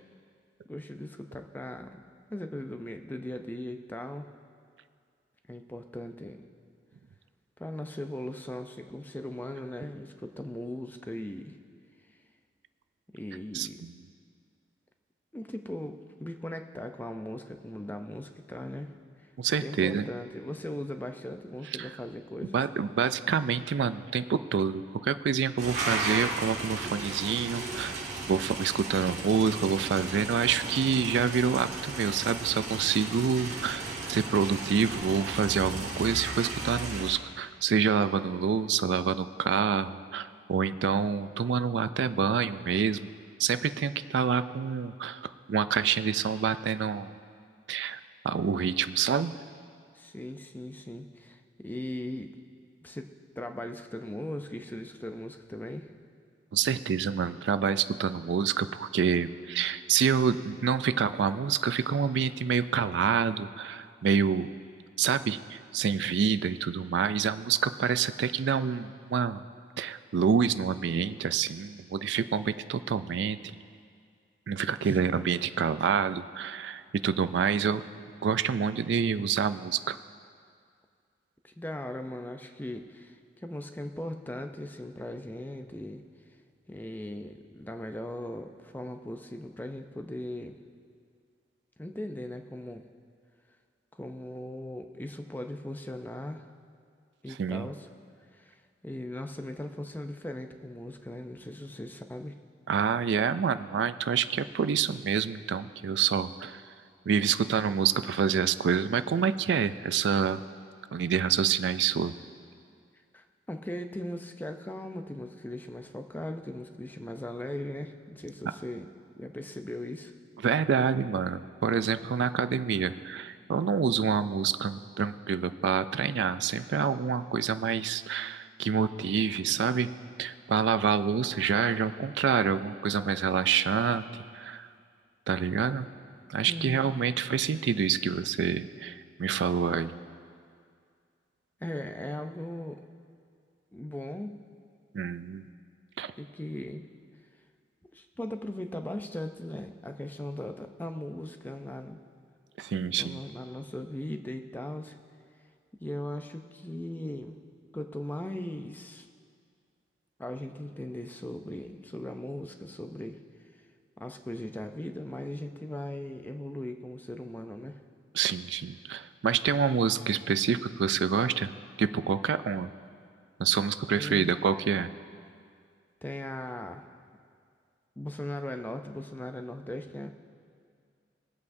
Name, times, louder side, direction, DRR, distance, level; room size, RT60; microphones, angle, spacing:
voice 1, 0.7-2.0 2.3-4.3 5.5-6.5 7.6-11.6 13.1-13.8 15.3-18.9 19.2-19.3 19.6-22.7 49.9-52.4 52.8-53.1 53.4-55.9 74.8-75.2 81.4-86.0 86.7-90.6 91.8-92.8 93.9-96.5 97.2-97.9 98.3-102.3 113.1-118.9 119.2-120.1 136.5-136.9 141.6-142.8 143.7-144.4 146.2-146.8 147.9-152.0 152.9-155.0 155.8-157.4 157.7-159.1 160.2-163.2 164.0-167.8 174.0-174.4 176.0-176.8 178.0-180.1, left 1 dB, 10° left, 6 dB, 0.4 m, -39 dB
voice 2, 13.5-14.0 19.4-20.0 21.8-21.9 22.5-28.0 28.3-43.1 43.4-47.1 47.7-48.0 48.2-49.4 56.5-64.5 65.0-69.4 69.8-73.4 74.5-77.8 78.2-80.0 97.3-97.7 102.7-106.6 107.1-110.4 110.9-112.1 120.4-129.9 130.2-134.0 134.3-134.7 135.3-135.9 136.3-139.9 144.9-145.5 146.0-146.1 152.6-153.2 168.1-171.5 171.8-172.7 173.4-174.9, right 7 dB, 80° right, 14 dB, 0.3 m, -27 dB
sound 1, 25.6-37.1, right 3 dB, 40° right, 1.3 m, -35 dB
23.0 x 8.3 x 2.6 m, 2.2 s
head